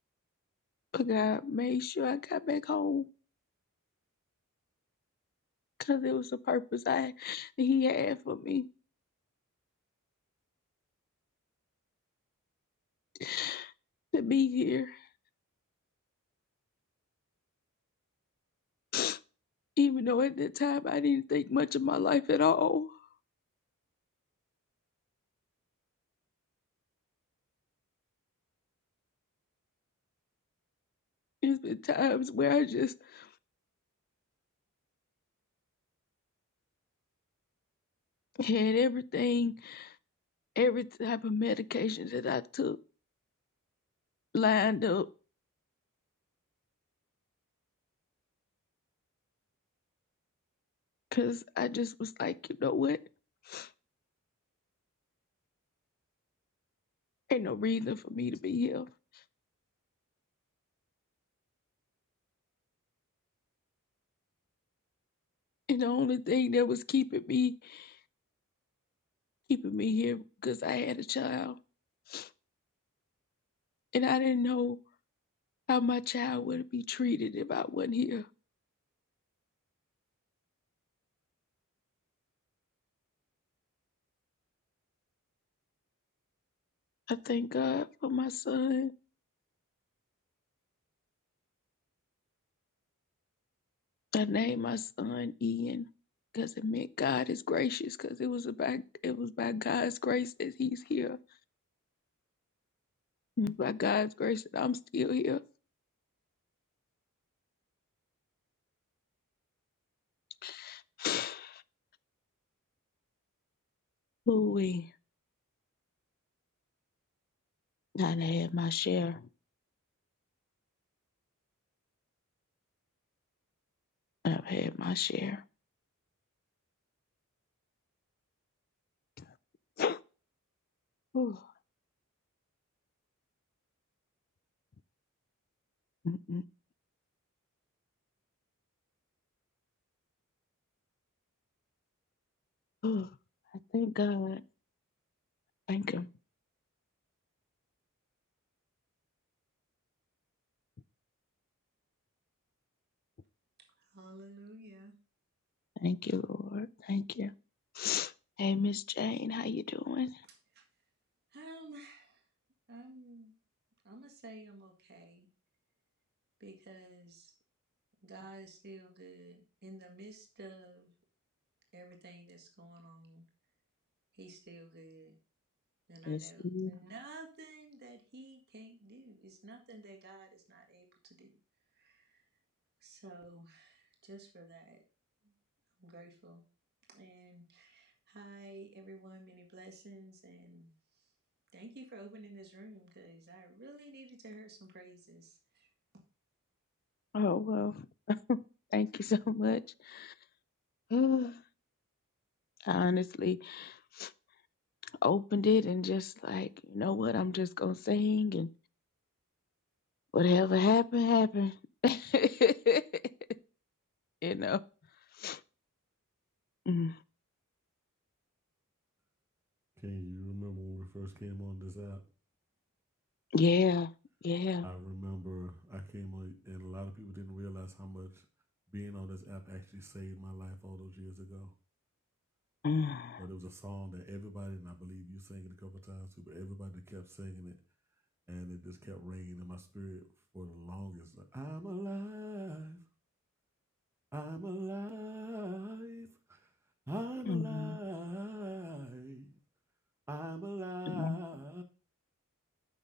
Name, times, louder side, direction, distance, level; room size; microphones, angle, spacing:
voice 1, 0.9-3.1 5.8-8.7 13.2-13.7 14.1-15.0 18.9-19.2 19.8-23.0 31.4-33.3 38.4-39.9 40.6-42.8 44.3-45.1 51.1-52.3 52.6-53.0 53.5-53.7 57.3-58.9 65.7-67.9 69.5-71.6 72.1-72.3 73.9-74.8 75.7-78.3 87.1-88.9 94.1-95.9 96.3-101.2 103.4-105.4 110.4-111.6 114.3-114.9 117.9-119.3 124.2-125.4 129.8-130.0 131.1-131.5 136.0-136.4 142.8-143.1 143.7-144.4 145.7-146.1 155.8-157.3 157.8-158.1 158.4-160.2 176.1-176.8 197.1-198.4 198.7-200.1 200.9-201.4 202.6-204.1 205.0-208.5 210.1-211.6 211.8-212.8 214.2-214.6 215.2-215.4 216.7-217.0 223.3-223.9 224.2-224.7 232.6-233.2 247.3-247.8 250.9-251.2, left 5 dB, 40° left, 0.4 m, -30 dB
voice 2, 153.9-154.9 160.6-160.7 161.3-162.2 162.7-163.3 163.9-165.3 166.4-167.3 168.0-170.9 171.7-173.2 174.2-175.1 175.9-180.9 181.1-181.3 181.8-182.0 182.8-184.8 185.8-186.4 186.9-190.7 191.5-195.3, right 2 dB, 50° right, 1.8 m, -52 dB
voice 3, 219.8-222.0 224.6-228.3 228.7-231.5 233.2-237.6 238.3-240.0 240.3-242.8 244.1-246.5 246.9-249.4 250.1-251.6, equal, 10° right, 1.2 m, -43 dB
8.7 x 6.2 x 3.8 m
head